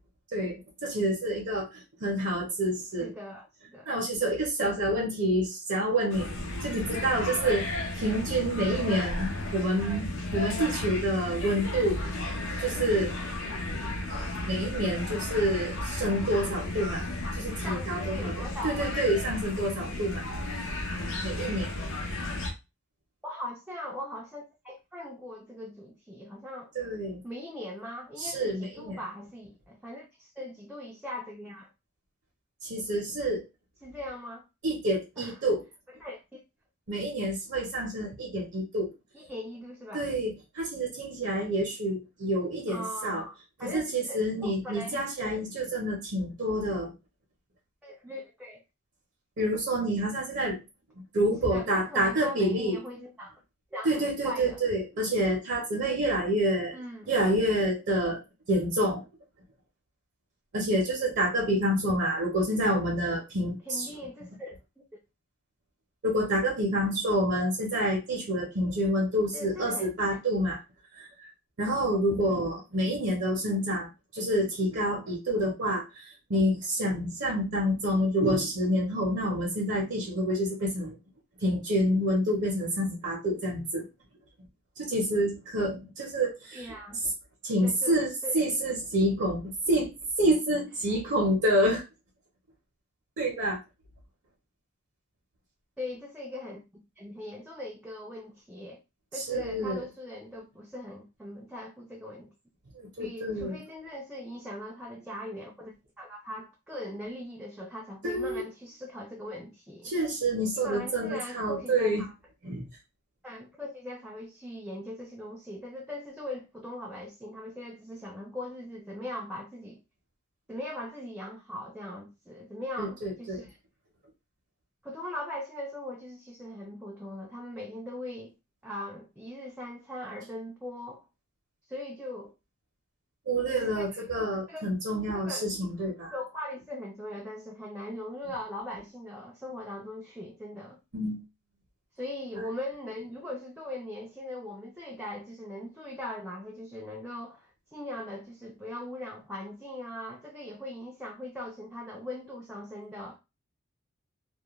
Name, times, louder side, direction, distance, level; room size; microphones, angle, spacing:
voice 1, 0.3-3.1 3.9-6.3 6.6-7.7 8.0-12.0 12.6-13.1 14.1-17.0 17.3-18.3 18.6-20.2 21.2-21.7 26.8-27.2 28.2-29.0 32.6-33.4 34.6-35.6 36.9-38.9 39.9-43.2 43.6-46.9 49.4-50.6 51.1-52.8 53.8-56.8 57.1-58.2 58.5-59.0 60.5-63.9 66.0-70.6 70.9-71.3 71.6-73.9 74.1-81.0 81.4-83.8 84.8-86.6 87.4-89.9 90.2-91.8 93.2-93.6 99.3-99.8 102.7-103.5 108.0-108.4 109.8-112.0 112.4-112.7 122.8-123.5 133.3-136.1 140.9-141.2, right 1 dB, 55° right, 0.6 m, -28 dB
voice 2, 3.0-3.9 9.7-10.0 17.6-19.0 23.2-26.7 27.2-31.7 33.8-34.5 35.2-35.4 36.0-36.2 39.1-40.1 42.7-45.4 47.8-48.6 51.4-53.4 53.7-54.6 56.7-57.1 63.6-64.6 69.3-70.2 86.5-87.0 87.6-88.4 95.8-96.6 97.0-98.8 99.1-102.3 103.0-105.7 106.0-109.9 110.6-112.1 113.2-119.8 120.5-123.6 124.8-128.3 128.6-131.0 131.7-132.3 133.5-134.0 134.5-134.7 135.1-135.4 136.1-140.8 142.0-153.2, left 1 dB, 5° right, 0.3 m, -40 dB
sound 1, 6.1-22.5, left 1 dB, 65° left, 0.5 m, -34 dB
2.2 x 2.1 x 2.9 m
head